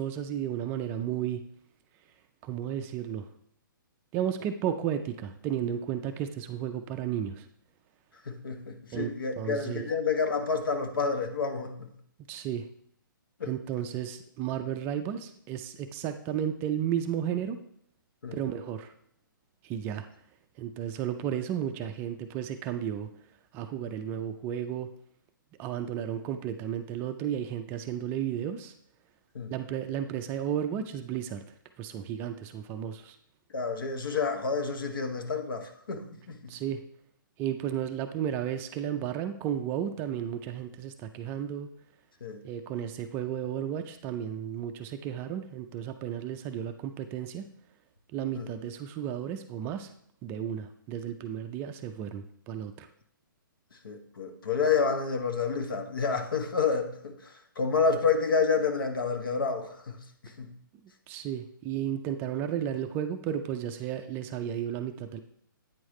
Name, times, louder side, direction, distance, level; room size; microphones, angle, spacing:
voice 1, 0.0-1.4 2.4-3.2 4.1-7.4 8.9-9.9 12.3-12.6 13.5-17.6 18.3-18.9 19.6-20.0 20.6-23.1 23.5-24.9 25.6-28.7 29.5-31.4 31.8-33.2 36.5-36.8 37.4-41.7 42.4-47.5 48.1-49.9 50.2-52.9 61.1-65.2, right 9 dB, 20° right, 0.3 m, -33 dB
voice 2, 8.3-11.9 13.4-13.5 18.2-18.4 23.8-23.9 29.3-29.5 33.5-36.5 42.2-42.4 48.3-48.5 53.8-60.0 60.2-60.5, left 5 dB, 75° left, 1.0 m, -29 dB
8.8 x 4.7 x 3.1 m
hypercardioid pair, 140°, 11 cm